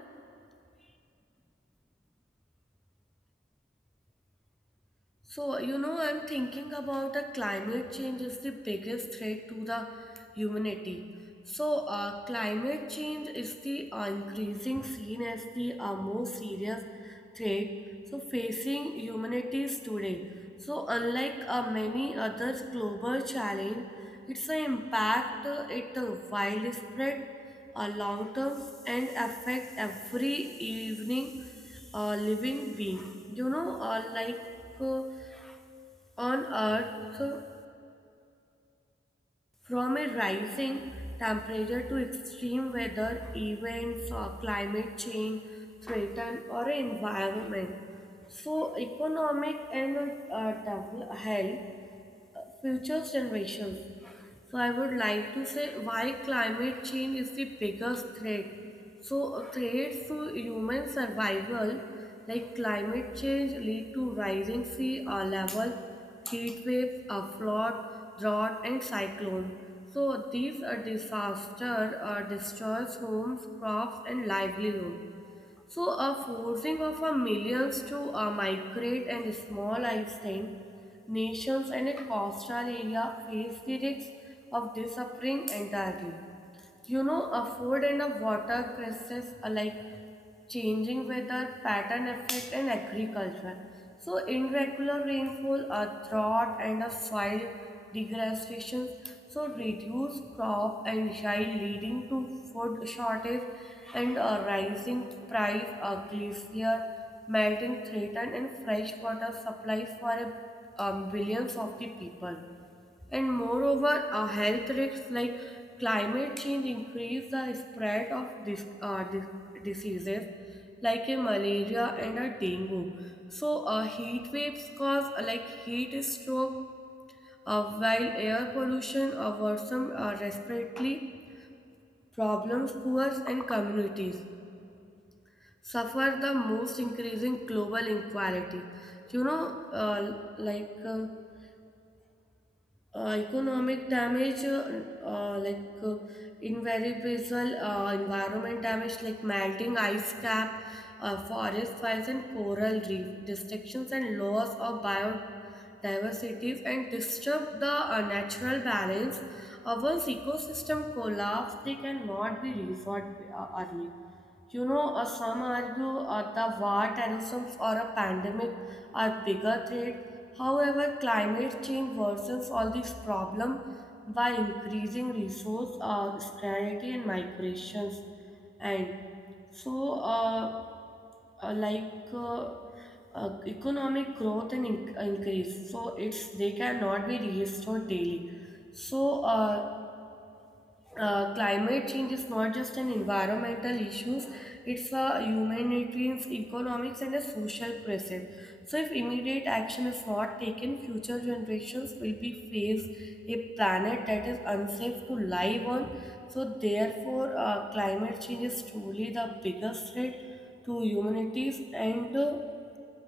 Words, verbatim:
So, you know, I'm thinking about the climate change is the biggest threat to the humanity. So, uh, climate change is the uh, increasing seen as the uh, most serious threat so facing humanities today. So, unlike uh, many others global challenge, its uh, impact uh, it uh, widespread, uh, long term, and affect every evening uh, living being. You know, uh, like. Uh, on Earth so from a rising temperature to extreme weather events or climate change threaten our environment. So economic and uh, develop- health uh, future generations. So I would like to say why climate change is the biggest threat. So uh, threats to human survival like climate change lead to rising sea uh, level, heat waves, a flood, drought and cyclone. So these uh, disaster uh, destroys homes, crops and livelihood. So, a forcing of a millions to uh, migrate and small island nations and a coastal area face the risk of disappearing entirely. You know, a food and a water crisis are like changing weather, pattern effect, and agriculture. So, irregular rainfall, a drought, and a soil degradation. So, reduce crop and yield leading to food shortage and a rising price, a glacier melting threaten and fresh water supplies for a, um, billions of the people. And moreover, uh, health risks like climate change increase the spread of dis- uh, dis- diseases like a malaria and a dengue. So, uh, heat waves cause uh, like heat stroke, uh, while air pollution uh, worsen uh, respiratory problems, poor and communities suffer the most increasing global inequality. You know, uh, like. Uh, uh, economic damage uh, uh, like uh, invariable uh, environment damage like melting ice cap, uh, forest fires and coral reef destructions and loss of biodiversity and disturb the uh, natural balance. Uh, once ecosystem collapse they cannot be resolved uh, early. You know, uh, some argue uh, the war, terrorism, or a pandemic are bigger threat. However, climate change worsens all these problems by increasing resource uh, scarcity and migrations. And so, uh, uh, like uh, uh, economic growth and in- increase, so it's they cannot be restored daily. So. Uh, uh, climate change is not just an environmental issues, it's a humanitarian economics and a social crisis. So if immediate action is not taken future generations will be face a planet that is unsafe to live on. So therefore uh, climate change is truly the biggest threat to humanities and uh,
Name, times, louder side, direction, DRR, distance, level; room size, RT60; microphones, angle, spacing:
voice 1, 5.3-11.1 11.5-17.8 18.1-20.3 20.6-23.9 24.3-27.3 27.7-31.4 31.7-34.5 34.8-35.6 36.2-37.4 39.7-45.5 45.8-47.8 48.3-51.6 52.3-58.5 59.0-65.8 66.3-67.9 68.2-69.5 69.9-75.0 75.7-80.5 81.1-84.1 84.5-86.2 86.9-89.9 90.5-93.6 94.1-97.6 97.9-106.9 107.3-110.4 110.8-112.5 113.1-120.3 120.8-126.7 127.5-131.0 132.2-134.2 135.6-141.1 142.9-155.2 155.5-163.9 164.5-170.0 170.4-173.7 174.1-178.0 178.6-179.0 179.6-180.6 181.4-188.4 188.8-189.8 190.9-210.3 210.6-212.4, equal, ahead, 6 dB, 0.4 m, -32 dB
13.5 x 6.5 x 4.1 m, 2.6 s
head